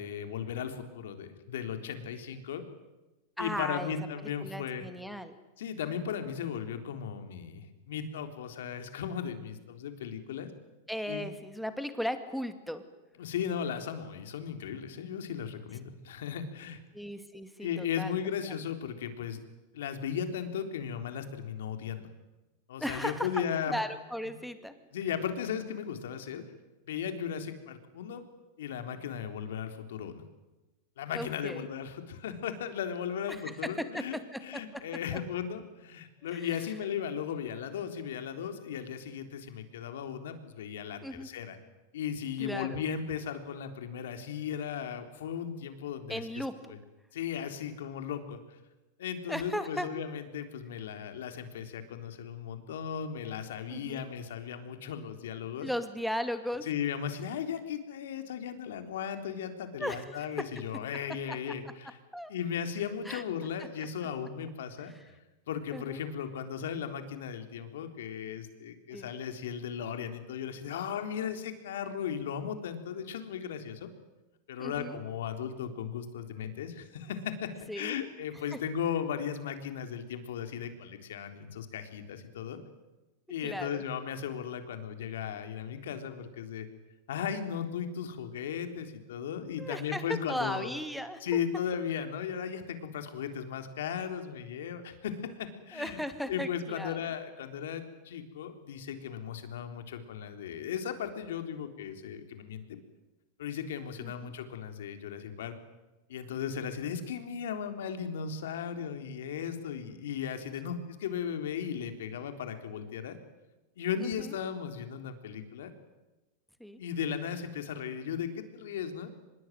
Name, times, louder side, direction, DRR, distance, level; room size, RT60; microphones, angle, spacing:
voice 1, 0.0-2.6 3.4-4.8 5.6-10.5 11.1-11.2 13.2-16.8 17.6-19.4 19.7-22.1 22.7-23.7 24.9-26.4 26.9-28.2 28.6-30.2 31.0-34.2 34.4-41.6 41.9-46.8 47.1-48.6 49.0-55.7 56.6-62.0 62.3-64.9 65.5-73.9 74.5-82.6 83.3-86.7 87.1-90.7 91.2-95.2 95.7-96.0 96.3-102.8 103.4-105.5 106.1-113.2 113.8-115.7 116.8-119.1, left 8 dB, 80° left, 7 dB, 3.7 m, -36 dB
voice 2, 3.4-3.9 4.4-5.3 10.9-12.8 16.9-18.1 18.4-18.5 22.8-24.7 31.1-31.7 33.3-34.0 34.3-34.4 34.7-34.8 35.1-35.2 36.3-36.5 41.0-41.3 42.4-42.8 46.1-46.7 49.3-49.9 53.7-54.1 55.6-56.6 59.8-60.3 61.3-61.4 62.1-62.3 63.0-63.2 64.9-65.0 65.7-66.0 68.9-69.1 74.6-75.0 77.7-78.0 78.5-78.6 83.4-83.8 89.6-90.0 90.3-91.4 95.7-97.0 104.0-104.3 114.0-114.4 116.6-116.8, equal, ahead, 8 dB, 2.4 m, -37 dB
25.0 x 21.5 x 9.4 m, 1.1 s
supercardioid pair, 135°, 0 cm